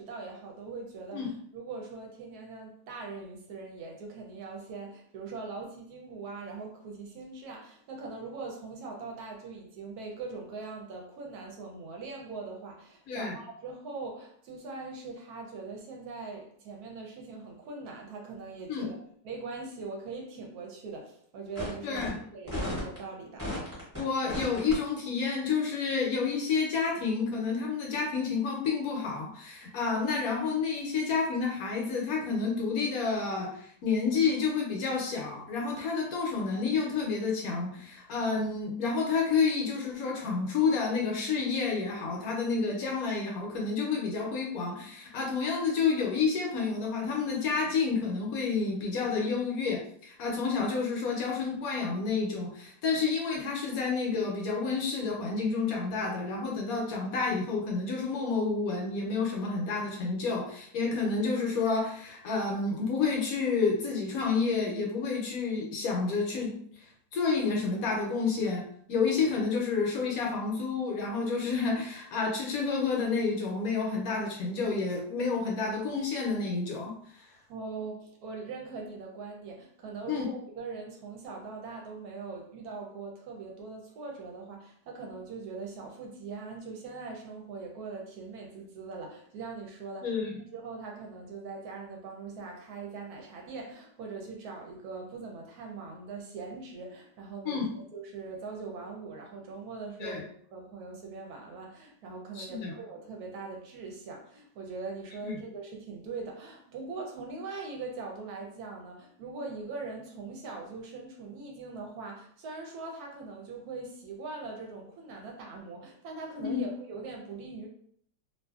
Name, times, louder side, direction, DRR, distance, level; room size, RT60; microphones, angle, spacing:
voice 1, 0.0-19.0 19.2-23.5 77.5-90.1 90.5-117.7, right 4 dB, 75° right, 1 dB, 1.0 m, -41 dB
sound 1, 21.5-21.7 22.0-22.1 22.5-23.0 23.4-24.0 24.3-24.7, left 1 dB, 15° right, 0.9 m, -34 dB
voice 2, 21.8-22.2 23.9-66.6 67.1-76.9 77.2-77.3 80.1-80.3 90.0-90.3 97.4-97.7 100.0-100.2 102.3-102.7 105.2-105.3 116.4-116.6, left 4 dB, 70° left, -1 dB, 1.0 m, -29 dB
2.5 x 2.5 x 2.3 m, 0.64 s
omnidirectional pair, 1.8 m